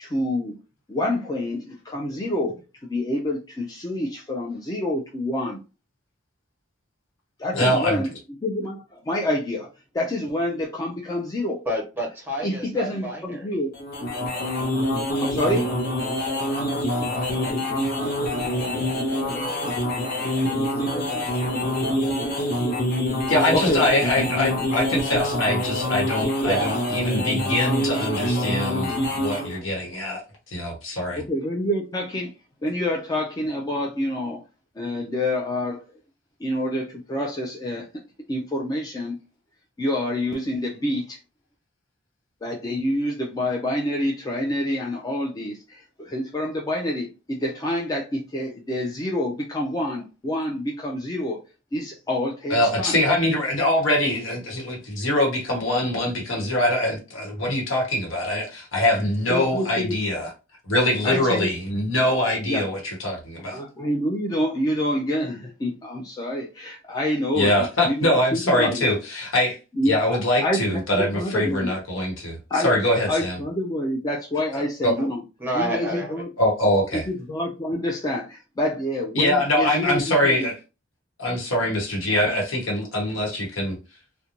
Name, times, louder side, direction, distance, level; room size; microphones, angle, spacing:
voice 1, 0.0-0.6 0.9-2.6 2.8-5.6 7.4-8.1 8.4-9.7 9.9-11.6 12.4-13.7 15.2-15.7 23.5-23.9 31.2-32.3 32.6-34.4 34.8-35.8 36.4-38.0 38.3-39.2 39.8-41.2 42.4-51.4 51.7-53.0 59.3-59.9 61.0-61.5 62.5-62.6 63.5-68.9 69.8-71.7 72.5-72.7 73.1-75.2 75.5-76.3 76.9-80.5, left 1 dB, 20° left, 0.4 m, -27 dB
voice 2, 7.5-8.0 23.3-31.2 52.5-60.3 60.6-63.6 67.3-69.6 69.9-72.4 72.6-73.4 74.5-74.9 76.4-77.1 79.1-80.5 81.2-83.8, left 1 dB, 85° left, 1.0 m, -23 dB
voice 3, 11.6-13.6 16.5-17.7 18.0-18.8 19.1-20.0 20.4-22.4 26.4-26.8 29.5-29.7 74.9-75.1 75.4-76.2, right 1 dB, 10° right, 0.8 m, -33 dB
sound 1, 13.7-29.6, left 1 dB, 55° left, 0.8 m, -26 dB
2.5 x 2.1 x 2.9 m
head